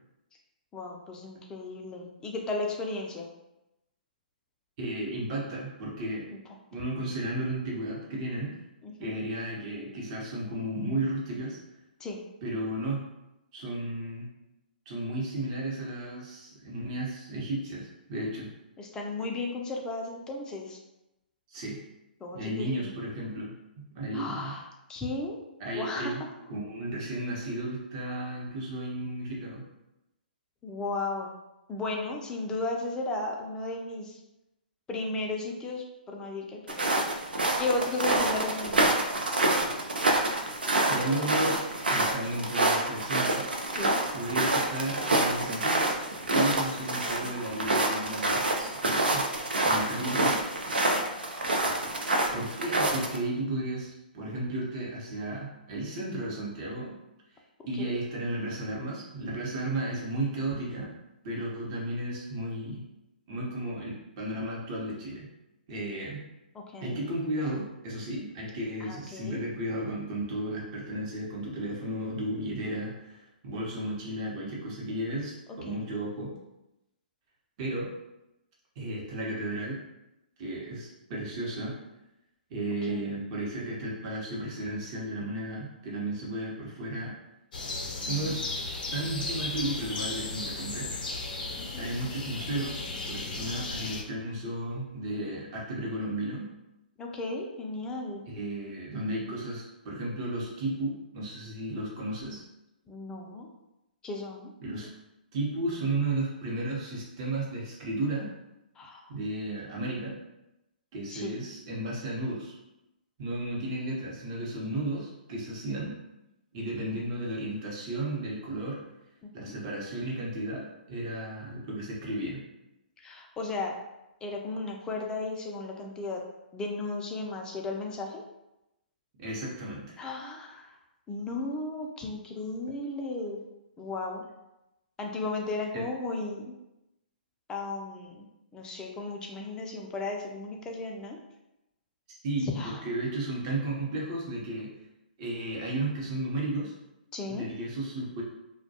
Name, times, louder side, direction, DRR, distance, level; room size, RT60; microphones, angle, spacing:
voice 1, 0.7-3.3 6.3-6.4 8.8-9.1 12.0-12.2 18.8-20.8 22.2-23.0 24.1-24.6 24.9-25.4 25.7-26.2 30.6-31.3 31.7-34.2 34.9-37.2 37.6-39.0 43.7-44.0 46.9-47.4 50.8-51.0 57.8-58.0 66.5-67.0 68.8-69.4 75.7-75.9 82.9-83.1 88.1-88.4 91.6-91.9 97.0-98.2 102.9-103.5 104.0-104.5 108.8-109.1 111.1-111.4 119.2-119.6 123.0-123.7 124.2-126.2 126.5-128.2 130.0-130.8 131.1-133.4 133.8-134.3 135.0-136.6 137.5-138.3 138.5-141.2 142.4-142.8 147.1-147.5, left 3 dB, 15° left, 0 dB, 0.4 m, -35 dB
voice 2, 4.8-6.3 6.7-8.6 9.0-11.6 12.4-13.0 13.5-14.3 14.9-18.5 21.5-21.8 22.3-24.6 25.6-26.2 26.5-29.6 40.9-41.6 41.9-43.5 44.1-46.0 46.3-49.2 49.6-50.4 52.3-56.9 57.7-60.9 61.2-62.8 63.3-65.3 65.7-66.2 66.8-76.3 77.6-77.9 78.8-79.8 80.4-81.8 82.5-87.2 88.1-88.4 88.9-90.9 91.8-96.5 98.3-102.4 104.6-104.9 105.3-108.3 109.1-110.2 110.9-112.6 113.2-116.0 116.5-118.8 119.3-122.4 129.2-130.0 135.7-135.9 142.2-144.7 145.2-146.7 147.3-148.2, right 1 dB, 40° right, -3 dB, 0.8 m, -34 dB
sound 1, 36.7-53.2, right 2 dB, 85° right, 0.4 m, -27 dB
sound 2, 87.5-94.0, left 3 dB, 65° left, 0.5 m, -35 dB
2.3 x 2.1 x 2.7 m, 0.92 s
hypercardioid pair, 130°, 5 cm